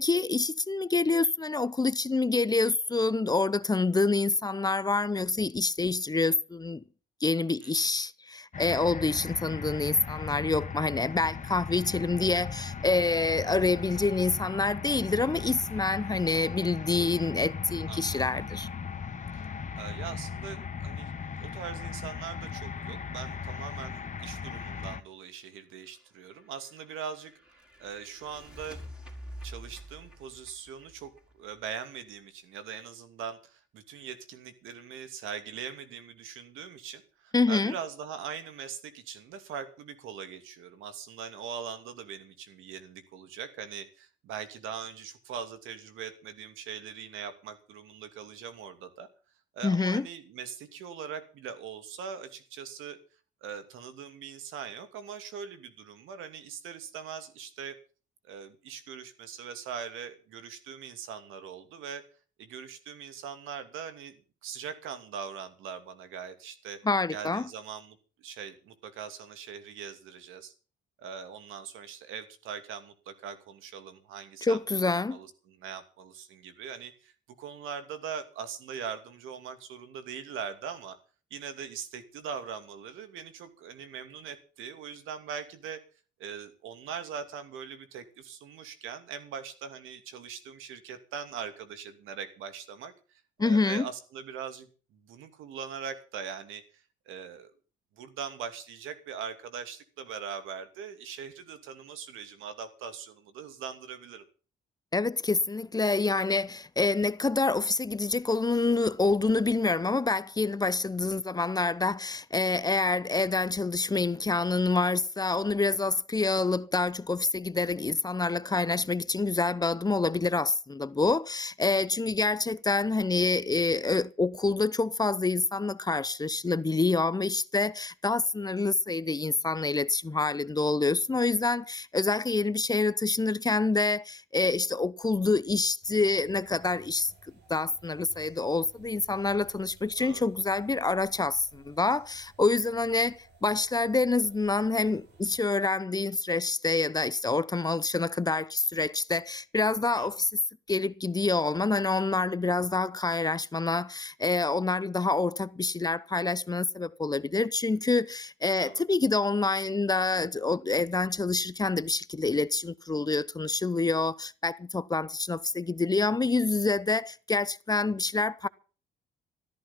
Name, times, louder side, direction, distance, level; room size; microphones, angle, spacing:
voice 1, 0.0-6.8 7.2-18.7 37.3-37.7 49.6-50.1 66.8-67.5 74.4-75.2 93.4-93.9 104.9-150.3 150.7-168.5, left 3 dB, 20° left, 0.7 m, -27 dB
sound 1, 8.5-25.0, left 6 dB, 40° left, 1.3 m, -38 dB
voice 2, 17.9-18.2 19.3-19.5 19.8-21.1 21.4-27.3 27.8-28.8 29.4-31.1 31.4-49.1 49.5-53.0 53.4-57.8 58.2-62.0 62.4-66.8 67.1-68.0 68.2-70.5 71.0-74.6 75.1-77.1 77.4-81.0 81.3-85.8 86.2-97.5 98.0-104.2 140.0-140.2 150.0-150.1 158.6-158.8, right 7 dB, 90° right, 2.7 m, -41 dB
sound 2, 26.1-31.9, equal, 5° right, 6.2 m, -47 dB
sound 3, 135.8-145.4, right 3 dB, 60° right, 6.8 m, -57 dB
14.0 x 14.0 x 5.7 m
cardioid pair, 90°, 20 cm